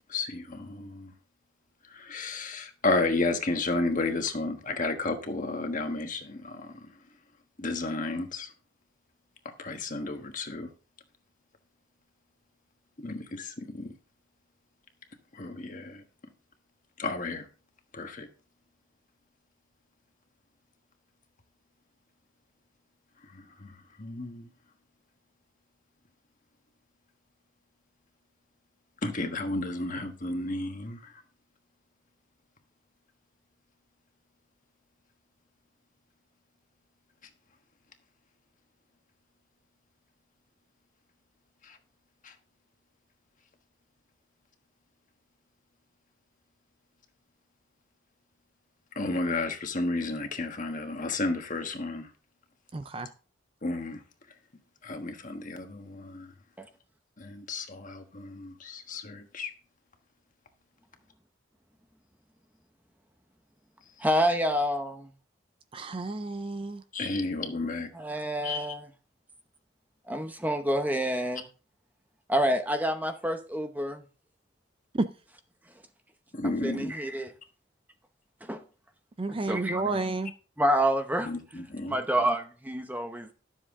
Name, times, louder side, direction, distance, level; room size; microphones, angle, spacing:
voice 1, 0.1-1.1 1.9-6.7 7.6-8.5 9.6-10.7 13.0-13.9 15.4-16.0 17.0-17.4 17.9-18.3 23.3-23.7 24.0-24.5 29.0-31.0 41.7-41.8 42.2-42.3 48.9-52.1 53.6-54.0 54.8-56.3 57.2-59.5 66.9-67.9 68.4-68.7 76.3-76.9 81.3-82.0, left 2 dB, 40° left, 1.4 m, -32 dB
voice 2, 52.7-53.1 65.7-66.8 74.9-75.1 79.2-80.3, right 2 dB, 25° right, 0.4 m, -31 dB
voice 3, 64.0-65.1 67.9-68.9 70.1-71.5 72.3-74.0 76.4-77.3 78.4-78.6 79.5-80.0 80.6-81.3 81.9-83.3, equal, 10° right, 0.8 m, -28 dB
12.5 x 7.5 x 3.7 m
head